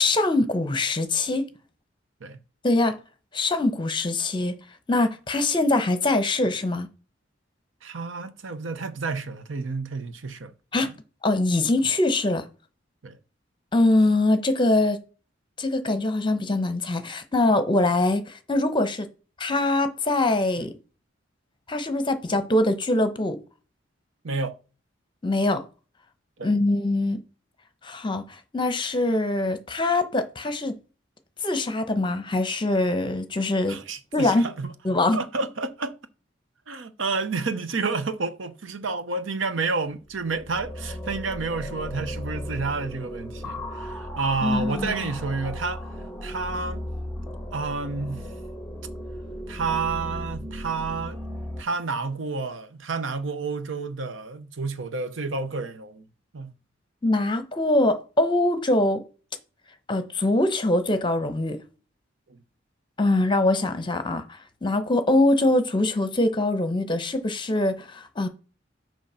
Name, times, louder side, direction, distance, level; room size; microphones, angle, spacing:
voice 1, 0.0-1.4 2.6-3.0 3.3-4.5 4.9-6.9 10.7-10.9 11.2-12.4 13.7-15.0 15.6-19.1 19.4-20.7 21.7-23.4 25.2-25.6 26.4-27.2 27.8-28.2 28.5-30.7 31.4-33.8 34.1-34.4 34.8-35.2 44.4-45.1 57.0-59.0 59.9-61.6 63.0-64.2 64.6-68.3, left 2 dB, 25° left, 1.0 m, -23 dB
voice 2, 7.8-10.5 10.8-10.9 13.0-13.2 20.6-20.7 24.2-24.6 26.4-26.5 33.7-34.7 35.1-35.9 36.7-45.8 46.2-46.8 47.5-48.2 49.5-51.2 51.6-56.0 56.3-56.5 62.3-62.4, right 4 dB, 75° right, 0.9 m, -30 dB
sound 1, 40.0-51.6, left 1 dB, 5° left, 1.3 m, -36 dB
6.4 x 4.9 x 5.6 m
head